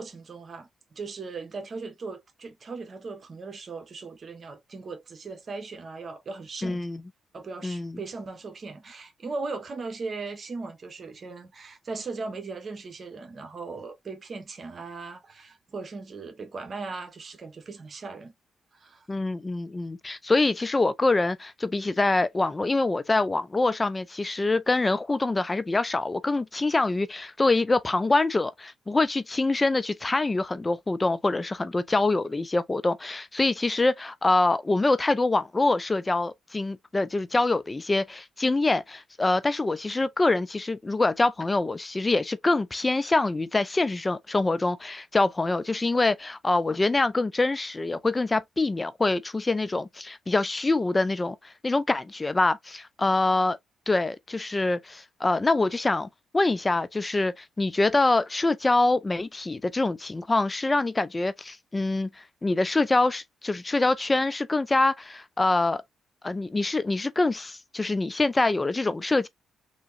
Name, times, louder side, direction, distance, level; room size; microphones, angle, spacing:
voice 1, 0.0-6.8 7.3-18.3 18.7-19.1, right 4 dB, 45° right, 1.1 m, -38 dB
voice 2, 6.6-7.0 7.6-8.0 19.1-53.6 53.9-56.1 56.3-65.8 66.2-69.3, left 2 dB, 25° left, 0.3 m, -25 dB
3.5 x 2.8 x 2.5 m
cardioid pair, 75°, 0 cm